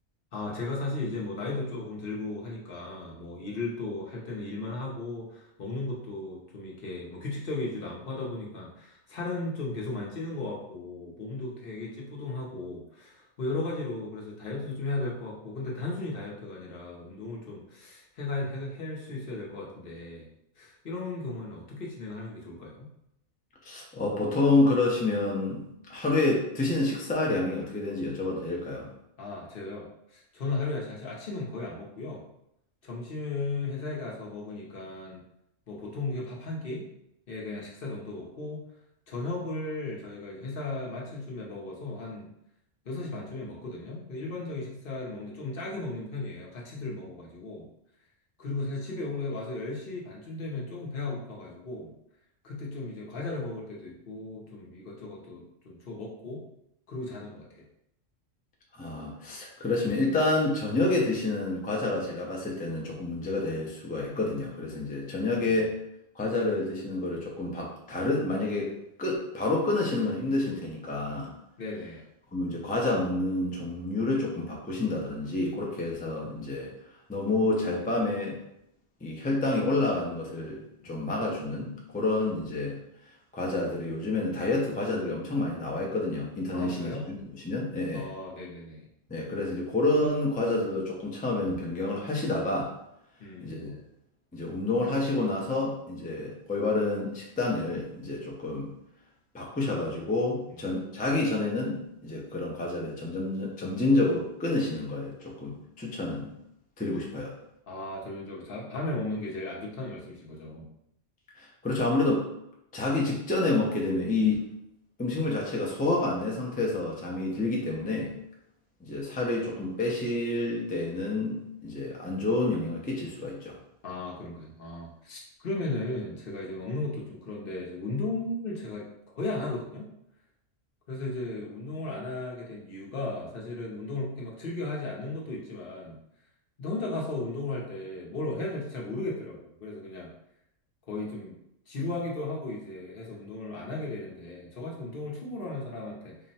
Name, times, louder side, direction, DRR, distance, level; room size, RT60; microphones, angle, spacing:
voice 1, 0.3-20.3 20.6-22.9 29.2-32.2 32.8-35.2 35.7-36.9 37.3-38.6 39.1-42.3 42.8-47.7 48.4-51.9 52.4-56.4 56.9-57.5 71.6-72.0 86.5-87.1 87.9-88.9 93.2-93.7 100.5-100.6 107.7-110.7 123.8-128.9 129.1-129.9 130.9-136.0 136.6-140.1 140.9-141.4 141.7-146.2, left 2 dB, 55° left, -3 dB, 0.9 m, -36 dB
voice 2, 23.6-28.9 58.7-65.7 66.1-71.3 72.3-76.7 77.1-78.4 79.0-82.8 83.3-88.1 89.1-92.7 93.4-93.8 94.3-98.7 99.3-106.3 106.8-107.3 111.3-112.3 112.7-114.4 115.0-118.1 118.8-123.6, left 2 dB, 10° left, -3 dB, 0.4 m, -28 dB
3.7 x 2.1 x 4.1 m, 0.79 s
omnidirectional pair, 1.2 m